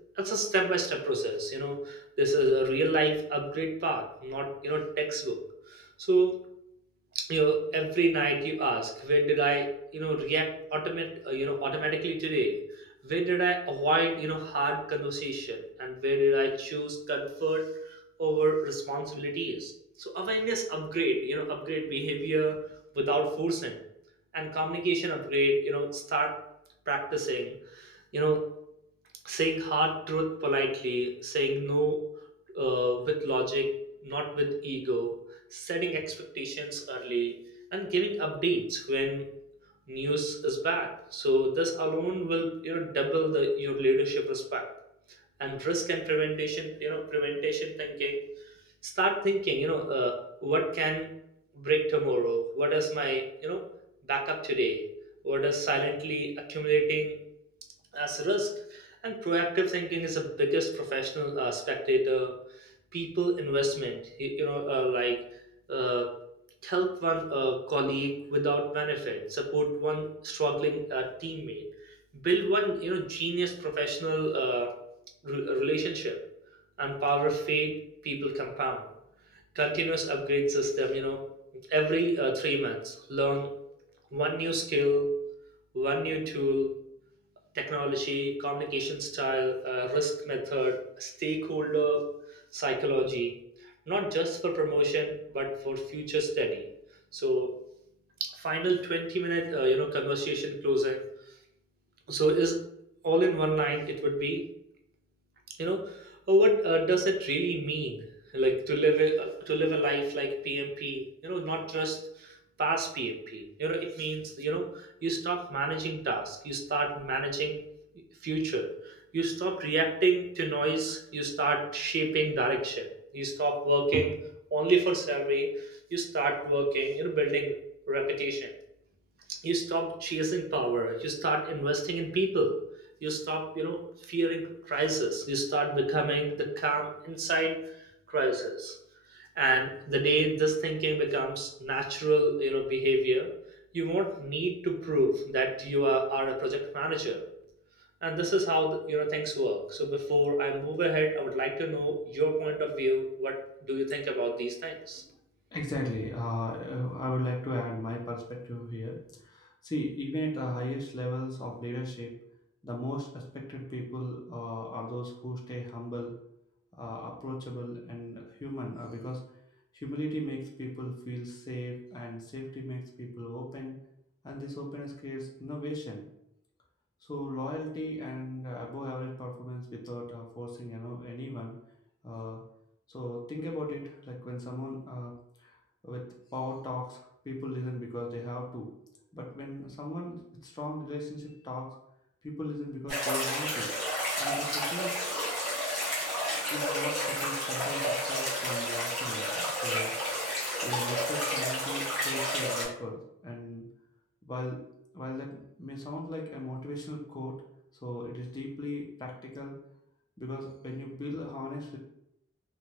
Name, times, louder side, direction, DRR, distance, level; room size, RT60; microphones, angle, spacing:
voice 1, 0.2-5.4 5.7-6.4 7.1-12.6 13.0-19.7 20.0-22.6 23.0-23.8 24.3-26.4 26.9-28.4 29.2-32.0 32.5-33.7 34.0-35.1 35.5-37.3 37.7-39.2 39.9-44.7 45.4-48.2 48.8-51.1 51.6-53.6 54.1-54.8 55.2-57.1 57.9-62.3 62.9-65.2 65.7-66.1 66.6-71.6 72.1-74.7 75.2-76.2 76.8-77.7 78.0-78.9 79.6-81.2 81.7-83.5 84.1-85.2 85.7-86.7 87.5-92.1 92.5-93.3 93.9-96.7 97.1-97.6 98.2-101.0 102.1-102.6 103.0-104.4 105.6-108.1 108.3-112.3 112.6-117.6 118.2-122.9 123.1-124.2 124.5-127.6 127.9-128.5 129.3-132.6 133.0-133.8 134.1-137.6 138.1-138.7 139.1-143.3 143.7-147.2 148.0-153.4 153.7-155.0, right 1 dB, 55° right, 4 dB, 0.4 m, -29 dB
voice 2, 155.5-159.0 159.2-162.1 162.6-166.1 166.8-169.2 169.7-173.7 174.2-176.1 177.0-181.5 182.0-182.4 182.9-185.1 185.4-185.6 185.8-186.0 186.3-188.7 189.1-191.7 192.2-193.7 194.2-195.0 196.5-199.9 200.6-203.7 204.2-204.6 204.9-207.4 207.8-209.6 210.2-211.8, left 1 dB, 20° left, -1 dB, 0.5 m, -37 dB
sound 1, 192.9-202.6, equal, ahead, 1.2 m, -31 dB
2.9 x 2.2 x 2.9 m, 0.76 s
head